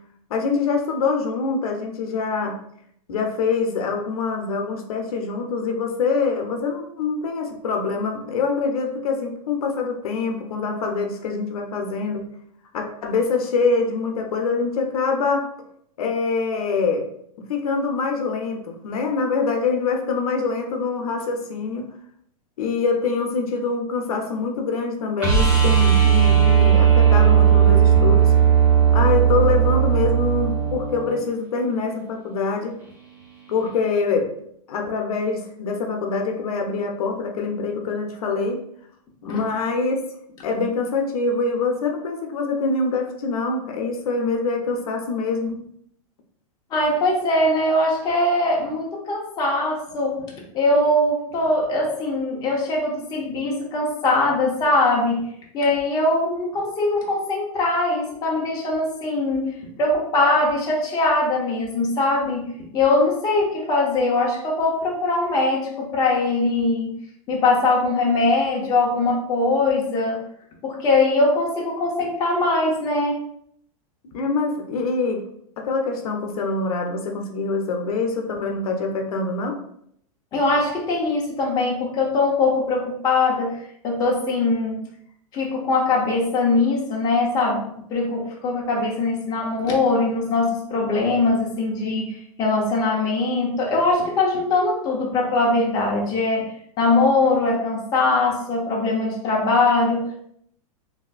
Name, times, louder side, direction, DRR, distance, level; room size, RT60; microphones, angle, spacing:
voice 1, 0.3-2.6 3.1-12.2 12.7-15.4 16.0-17.0 17.5-21.9 22.6-28.3 28.9-32.7 33.5-34.3 34.7-38.6 39.2-40.0 40.4-45.6 74.1-75.2 75.6-79.6, left 4 dB, 80° left, 3 dB, 0.7 m, -24 dB
sound 1, 25.2-31.2 33.7-33.8, right 8 dB, 10° right, 1.3 m, -16 dB
voice 2, 46.7-55.2 55.5-62.4 62.7-66.9 67.3-70.2 70.6-73.2 80.3-83.6 83.8-84.8 85.3-96.5 96.8-100.3, left 2 dB, 20° left, -3 dB, 0.7 m, -21 dB
3.5 x 2.7 x 2.4 m, 0.69 s
supercardioid pair, 155°, 18 cm